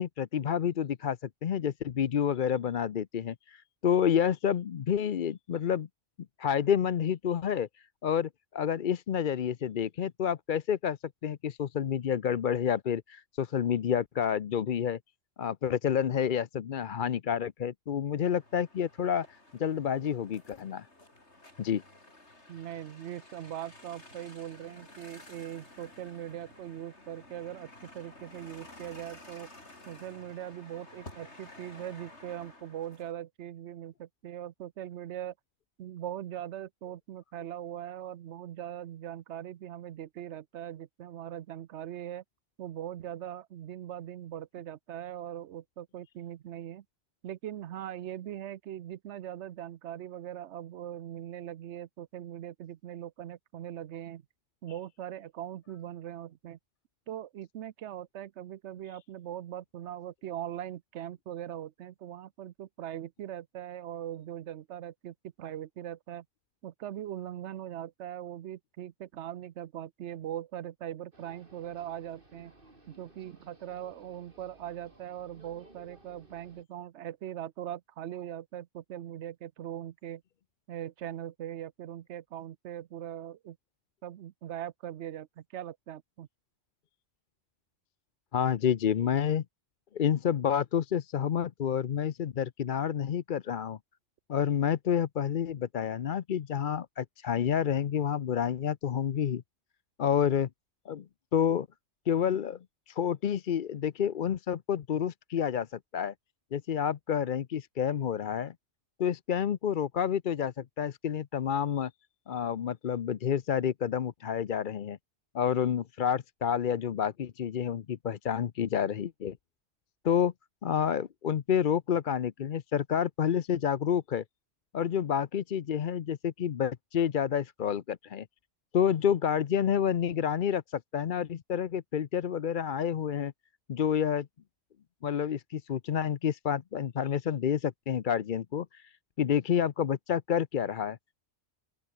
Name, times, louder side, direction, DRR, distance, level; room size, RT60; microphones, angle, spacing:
voice 1, 0.0-5.9 6.4-7.7 8.0-11.0 11.2-15.0 15.4-20.9 21.6-21.8 88.3-89.4 89.9-93.8 94.3-99.4 100.0-100.5 100.9-101.0 101.3-101.7 102.1-102.6 102.9-105.7 105.9-106.1 106.5-108.5 109.0-111.9 112.3-115.0 115.3-119.4 120.0-120.3 120.6-124.2 124.7-128.3 128.7-133.3 133.7-134.3 135.0-138.9 139.2-141.0, left 8 dB, 55° left, 0.8 m, -29 dB
sound 1, 18.2-33.1, left 2 dB, 85° left, 5.8 m, -53 dB
voice 2, 22.5-29.5 29.9-35.3 35.8-42.2 42.6-46.8 47.2-54.2 54.6-56.6 57.1-66.2 66.6-72.5 72.9-80.2 80.7-83.6 84.0-86.3, right 11 dB, 90° right, 1.0 m, -41 dB
sound 2, 71.1-76.6, right 2 dB, 50° right, 4.6 m, -58 dB
open air
omnidirectional pair, 1.1 m